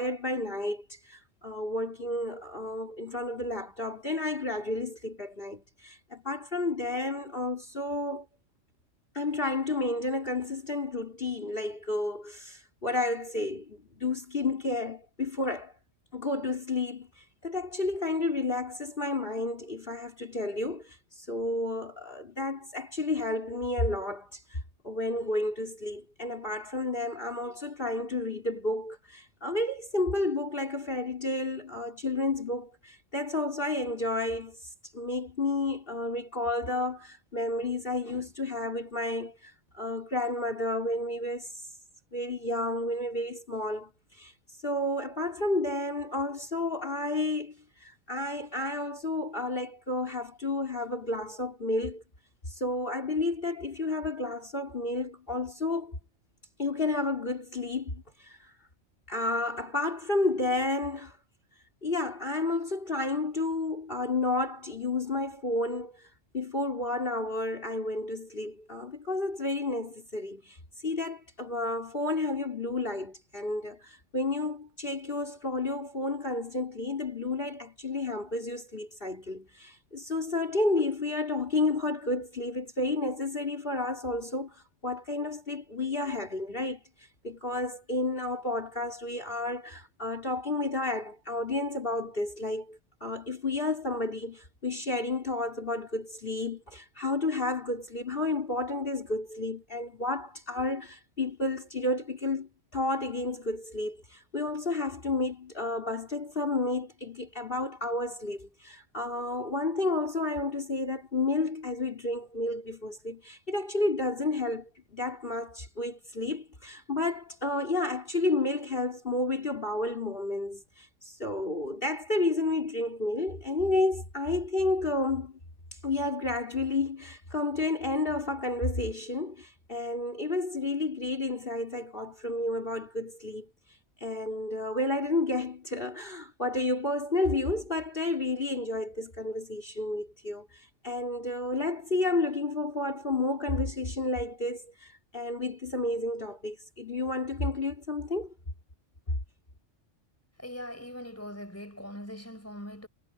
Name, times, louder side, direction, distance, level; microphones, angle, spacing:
voice 1, 0.0-8.3 9.1-15.7 16.1-24.6 24.8-41.7 42.1-44.3 44.6-52.0 52.5-56.0 56.6-58.5 59.1-61.2 61.8-66.0 66.3-70.6 70.8-86.8 87.2-125.3 125.7-133.5 134.0-148.3, left 2 dB, 45° left, 4.3 m, -31 dB
voice 2, 150.4-152.9, left 1 dB, 10° left, 6.5 m, -41 dB
omnidirectional pair, 1.3 m